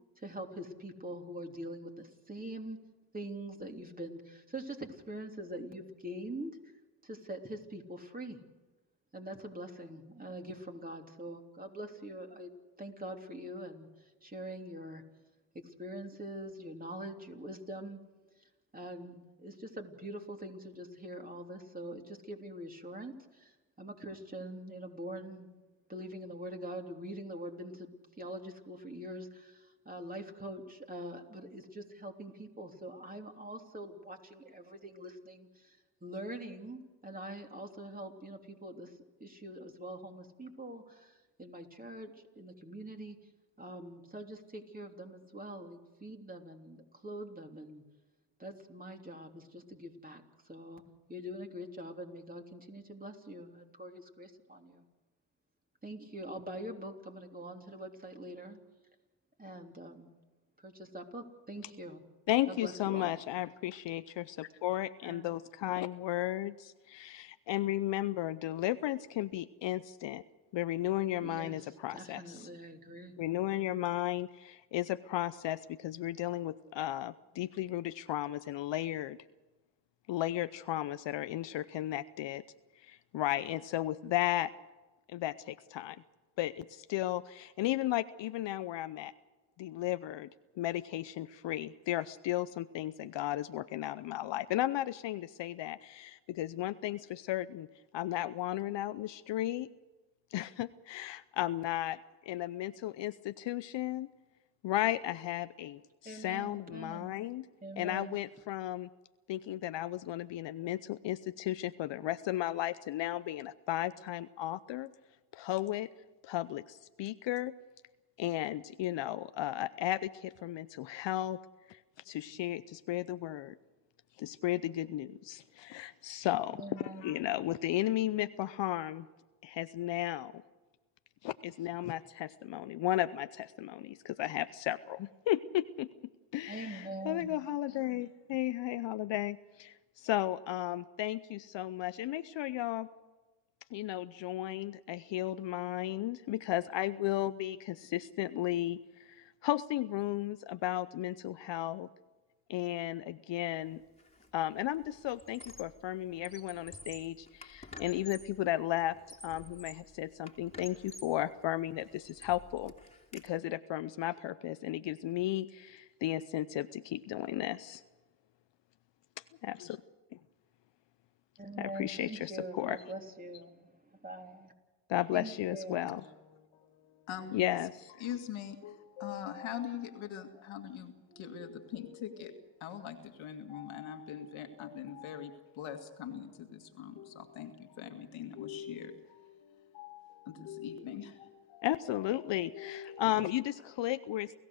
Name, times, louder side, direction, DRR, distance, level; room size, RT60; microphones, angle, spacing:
voice 1, 0.2-2.8 3.1-6.6 7.0-8.4 9.1-12.5 12.8-15.0 15.6-18.0 18.7-25.5 25.9-43.2 43.6-47.8 48.4-50.2 50.5-50.8 51.1-54.8 55.8-58.6 59.4-60.1 60.6-62.0 62.5-63.2 65.0-65.3 71.2-73.1 106.0-107.1 107.6-108.3 126.5-127.2 136.5-137.3 171.4-174.5 175.1-176.0, right 1 dB, 20° right, 3 dB, 3.3 m, -44 dB
voice 2, 62.3-70.2 70.5-72.5 73.2-79.2 80.1-82.4 82.8-84.5 85.1-86.0 86.4-89.1 89.6-90.3 90.6-97.7 97.9-99.7 100.3-102.0 102.3-104.1 104.6-107.4 107.8-108.9 109.3-114.9 115.3-115.9 116.2-117.5 118.2-121.4 121.7-121.8 122.1-123.6 124.2-126.6 126.9-129.1 129.4-130.3 131.2-135.9 136.3-142.9 143.7-151.9 152.5-153.8 154.3-159.0 159.2-162.7 163.1-167.8 169.4-169.8 171.6-172.8 174.9-176.0 177.3-177.9 191.6-194.3, left 14 dB, 65° left, 13 dB, 0.7 m, -34 dB
Squeak, 154.0-154.3 154.6-155.8 156.1-158.4 158.9-159.9 160.3-161.2 161.7-163.3, left 2 dB, 15° left, 2.9 m, -51 dB
voice 3, 175.9-177.4 178.0-193.1, left 9 dB, 85° left, 5 dB, 2.1 m, -43 dB
29.0 x 15.0 x 6.5 m, 1.2 s
supercardioid pair, 70°, 46 cm